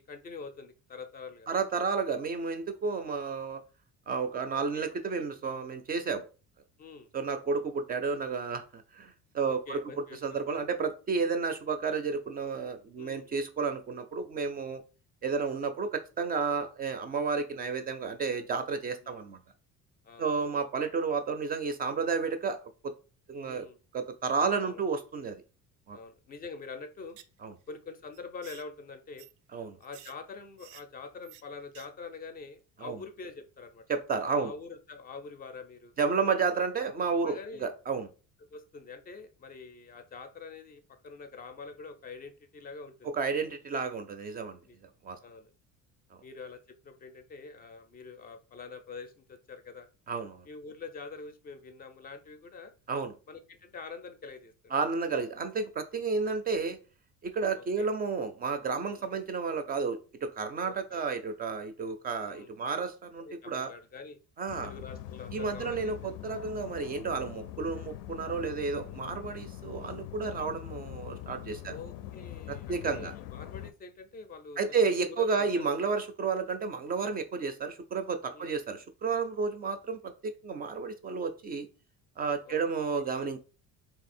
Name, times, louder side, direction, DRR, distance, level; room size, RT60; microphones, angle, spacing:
voice 1, 0.0-1.5 4.5-4.9 6.8-7.1 9.4-10.6 13.0-13.3 17.6-17.7 19.0-19.2 20.0-20.5 23.3-23.8 24.6-24.8 25.9-27.2 27.7-29.3 29.8-33.8 34.2-35.9 36.9-37.7 38.4-43.1 44.7-44.8 45.2-45.5 46.2-49.9 50.5-52.7 53.3-54.7 56.2-56.4 57.5-57.9 58.9-59.1 60.6-61.0 62.3-62.5 63.2-64.2 64.6-66.2 69.7-69.8 71.6-74.6 75.1-75.8 78.3-78.5 82.5-83.3, left 4 dB, 30° left, 8 dB, 0.4 m, -45 dB
voice 2, 1.5-3.6 4.1-6.3 7.1-9.8 10.2-14.8 15.2-19.4 20.2-22.9 23.3-23.7 23.9-25.4 25.9-26.0 27.4-27.5 29.5-29.8 32.8-33.0 33.9-34.5 36.0-38.1 43.0-44.6 45.0-45.2 50.1-50.5 52.9-53.1 54.7-56.8 57.2-63.7 64.4-64.7 65.3-71.8 72.5-73.1 74.6-81.7 82.2-83.4, right 5 dB, 30° right, 9 dB, 0.4 m, -31 dB
sound 1, 27.1-27.4 27.7-27.8 28.1-28.6 29.2-29.3 29.8-30.1 30.6-30.8 31.2-31.4 31.7-31.9 32.1-32.2, right 11 dB, 80° right, 0.6 m, -51 dB
sound 2, 64.5-73.7, left 12 dB, 85° left, 0.5 m, -43 dB
3.6 x 2.7 x 4.2 m, 0.34 s
cardioid pair, 160°, 31 cm